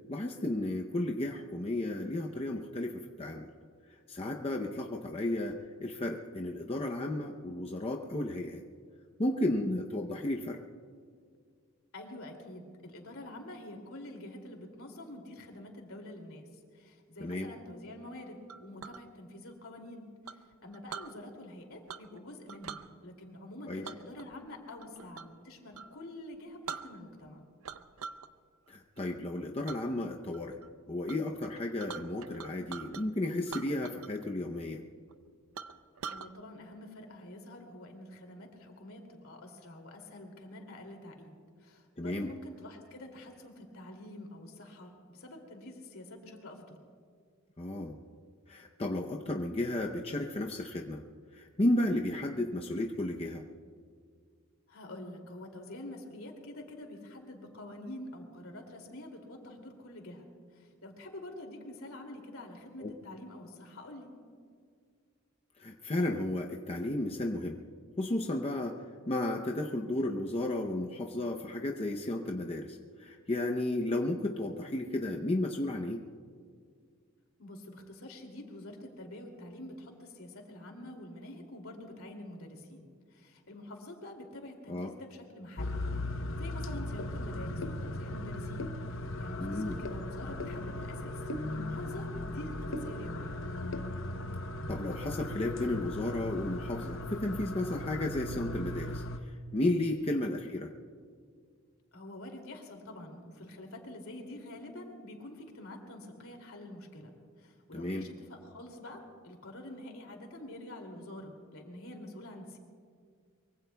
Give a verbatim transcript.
لاحظت إن كل جهة حكومية ليها طريقة مختلفة في التعامل. ساعات بقى بيتلخبط عليا الفرق بين الإدارة العامة والوزارات أو الهيئات. ممكن توضحي لي الفرق؟ أيوة أكيد، الإدارة العامة هي كل الجهات اللي بتنظم وتدير خدمات الدولة للناس، زي تمام. مثلا توزيع الموارد ومتابعة تنفيذ القوانين. أما بقى الوزارات والهيئات بيبقوا جزء منها، لكن عموما كده كويس. الإدارة العامة أوسع وبتشمل كل جهة بتخدم المجتمع. طيب لو الإدارة العامة اتطورت، هو إيه أكتر حاجة المواطن العادي ممكن يحس بيها في حياته اليومية؟ هو طبعا أهم فرق هيظهر هو إن الخدمات الحكومية بتبقى أسرع وأسهل وكمان أقل تعقيد. برضه تمام. ممكن تلاحظ كده تحسن في التعليم أو الصحة بسبب تنفيذ السياسات بشكل أفضل. آه. طب لو أكتر من جهة بتشارك في نفس الخدمة، مين بقى اللي بيحدد مسؤولية كل جهة؟ هاقول لك، هو توزيع المسؤوليات كده كده بيتحدد بقوانين أو قرارات رسمية بتوضح دور كل جهة. لو تحب برضه أديك مثال عملي كده على خدمة التعليم أو الصحة قُل لي. فعلا هو التعليم مثال مهم، خصوصا بقى مع تداخل دور الوزارة والمحافظة في حاجات زي صيانة المدارس. يعني لو ممكن توضحي لي كده مين مسؤول عن إيه؟ بُص، باختصار شديد وزارة التربية والتعليم بتحط السياسات العامة والمناهج وبرضه بتعين المدرسين. المحافظات بقى بتتابع التنفيذ ده آه. بشكل محلي، زي مثلًا صيانة المدارس وتوزيع المدرسين. يعني باختصار كده مم. الوزارة بتحدد الأساس والمحافظة بتدير التغذية اليومية. طب لو حصل خلاف بين الوزارة والمحافظة في تنفيذ مثلا حاجة زي صيانة المدارس، مين ليه الكلمة الأخيرة؟ هو وارد يحصل طبعًا، وفي الخلافات اللي زي دي غالبًا بيكون في اجتماعات تنسيقية لحل المشكلة، ولو ما تمام. فيش اتفاق خالص بقى القرار النهائي عادةً بيرجع للوزارة، لأن هي المسؤولة عن الس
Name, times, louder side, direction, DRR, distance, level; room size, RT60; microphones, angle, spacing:
voice 1, 0.1-3.5 4.1-8.6 9.2-10.6 17.2-17.5 23.7-23.9 28.7-30.6 30.9-34.8 42.0-42.3 47.6-48.0 48.5-51.0 51.3-53.5 62.8-62.9 65.6-67.6 68.0-76.0 84.7-84.9 89.4-89.8 94.7-99.0 99.5-100.7 107.7-108.1, left 1 dB, 25° left, 1 dB, 0.7 m, -33 dB
voice 2, 11.9-16.4 16.7-27.5 36.0-41.3 41.6-46.8 54.7-60.2 60.5-64.1 77.4-82.8 83.1-85.9 86.3-91.1 91.4-93.4 100.0-100.1 101.9-107.1 107.4-112.6, left 1 dB, 80° left, 2 dB, 2.7 m, -47 dB
Chink clink, 18.5-19.0 20.3-21.1 21.9-22.2 22.5-22.9 23.8-25.4 25.7-25.9 26.3-26.4 26.7-27.3 27.6-28.3 28.7-29.0 29.7-29.8 30.3-30.7 31.1-31.2 31.4-33.0 33.4-34.3 34.5-34.6 35.1-35.2 35.6-36.3, right 6 dB, 85° right, 0.6 m, -43 dB
sound 1, 85.6-99.2, left 1 dB, 60° left, 0.8 m, -37 dB
24.0 x 23.0 x 2.3 m, 2.1 s
head